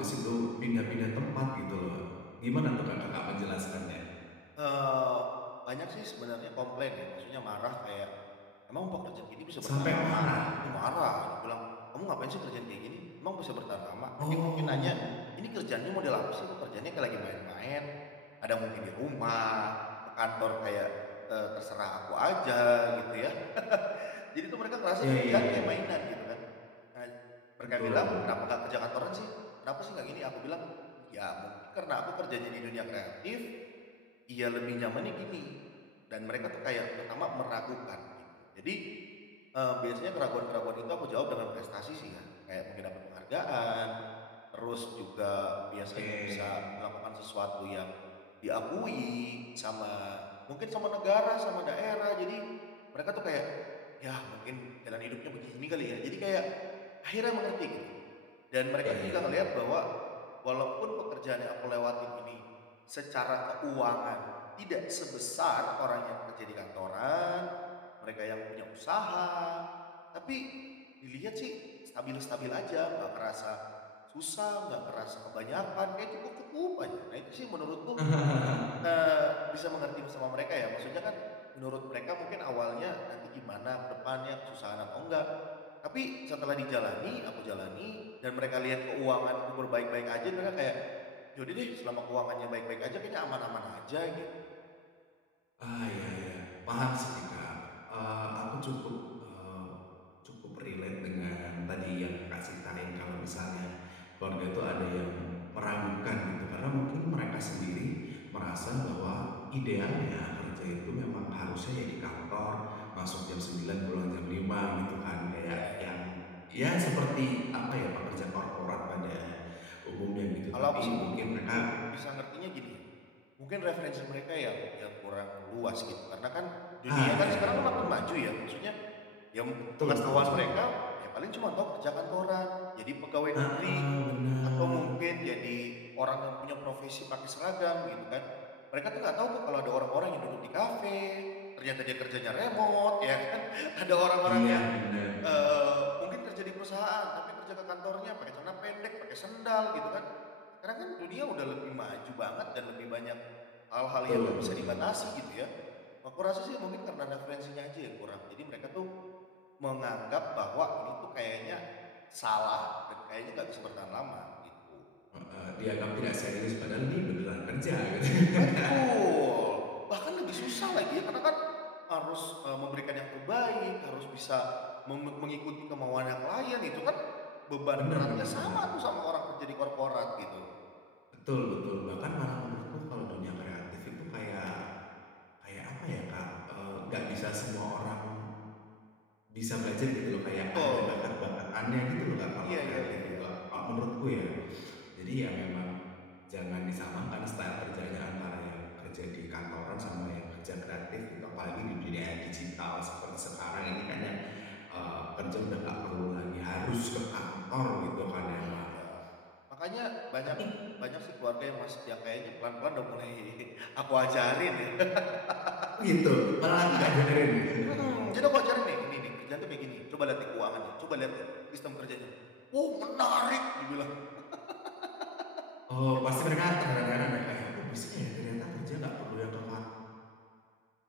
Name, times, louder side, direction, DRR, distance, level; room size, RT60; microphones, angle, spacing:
voice 1, 0.0-2.0 2.4-4.0 9.6-10.5 14.2-15.1 25.0-25.6 27.8-28.2 45.9-46.5 58.8-59.2 78.0-78.6 95.6-97.5 97.9-98.9 99.2-99.7 100.5-105.2 105.5-109.3 109.5-116.2 116.5-121.6 126.9-127.9 129.8-130.4 133.3-134.8 144.3-145.2 154.1-154.8 165.1-168.7 170.3-170.8 177.8-178.6 181.3-184.6 185.4-188.3 189.3-192.8 193.2-195.8 196.3-208.7 215.8-217.9 225.7-229.6, left 2 dB, 85° left, 0 dB, 3.5 m, -34 dB
voice 2, 4.6-5.3 5.7-8.1 8.7-10.3 10.6-11.6 11.9-15.0 15.4-17.9 18.4-19.8 20.2-20.9 21.3-26.4 26.9-27.1 27.6-29.3 29.6-30.6 31.0-33.5 34.3-35.6 36.1-38.0 38.4-38.8 39.5-44.0 44.5-48.0 48.4-52.4 52.9-53.4 54.0-56.5 57.0-57.9 58.5-59.9 60.4-62.4 62.9-64.3 64.6-67.5 68.0-69.6 70.3-70.5 71.0-71.5 71.9-73.6 74.1-78.0 78.8-81.2 81.5-85.3 85.8-90.7 91.4-94.3 115.5-115.9 120.5-121.6 121.9-122.8 123.4-125.8 126.1-126.5 126.8-128.7 129.3-129.6 129.8-130.7 131.0-133.8 134.6-138.2 138.7-141.2 141.6-144.7 145.2-147.1 147.4-150.0 150.6-153.1 153.7-154.3 154.7-155.5 156.0-158.9 159.6-161.6 162.1-162.7 163.1-164.3 164.7-164.8 168.4-169.6 169.9-171.4 171.9-174.5 174.9-177.0 177.5-180.5 190.5-191.0 192.4-193.3 208.4-209.1 209.6-210.4 210.8-215.7 216.7-216.9 217.7-221.2 221.5-222.1 222.5-223.9, left 4 dB, 70° left, 3 dB, 1.9 m, -34 dB
17.0 x 6.7 x 9.2 m, 2.2 s
cardioid pair, 90°, 20 cm